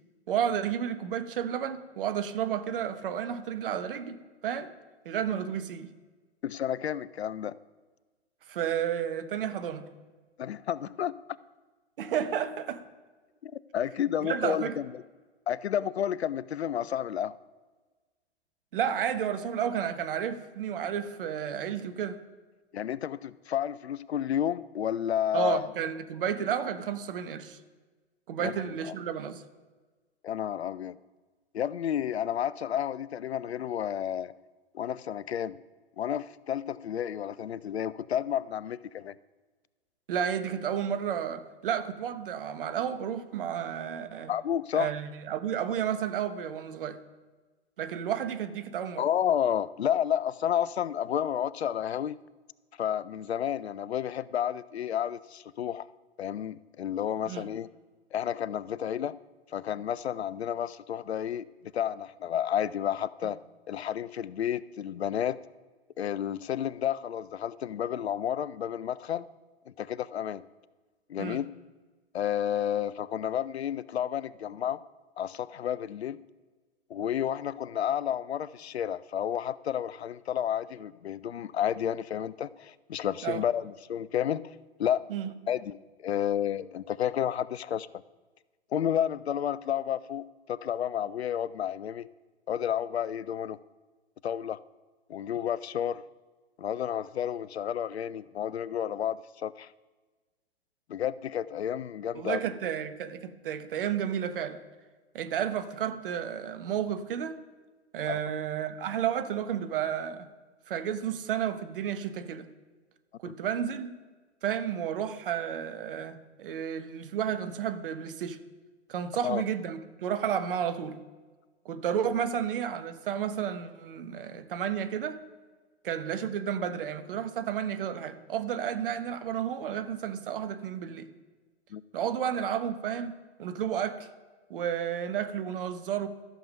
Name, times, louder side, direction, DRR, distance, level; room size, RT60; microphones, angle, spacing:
voice 1, 0.3-4.7 5.0-5.9 8.5-9.8 12.0-12.8 14.2-14.7 18.7-22.2 25.3-27.6 28.3-29.4 40.1-44.3 44.7-47.0 47.8-49.0 57.2-57.4 71.2-71.4 83.2-83.4 85.1-85.3 102.1-104.6 105.1-107.4 107.9-110.3 110.7-112.4 113.2-113.9 114.4-118.4 118.9-121.0 121.6-125.2 125.8-131.1 131.9-134.1 134.5-136.1, right 9 dB, 55° right, 10 dB, 1.0 m, -32 dB
voice 2, 6.4-7.6 10.4-11.2 13.4-15.0 15.5-17.3 22.7-25.7 28.4-28.9 30.2-31.0 31.5-34.3 34.7-35.6 36.0-39.2 44.3-44.9 49.0-52.2 52.8-55.9 56.2-57.7 58.1-59.2 59.5-61.5 61.7-63.4 63.7-65.4 66.0-69.3 69.7-70.4 71.1-71.5 72.1-74.8 75.2-76.2 76.9-84.5 84.8-85.0 85.5-87.9 88.7-92.1 92.5-93.6 94.2-94.6 95.1-96.0 96.6-99.7 100.9-102.4 108.1-108.2 113.2-113.3 119.2-119.4 131.7-131.8, left 10 dB, 75° left, 19 dB, 0.5 m, -31 dB
13.5 x 7.0 x 5.2 m, 1.3 s
figure-of-eight pair, 110°, 32 cm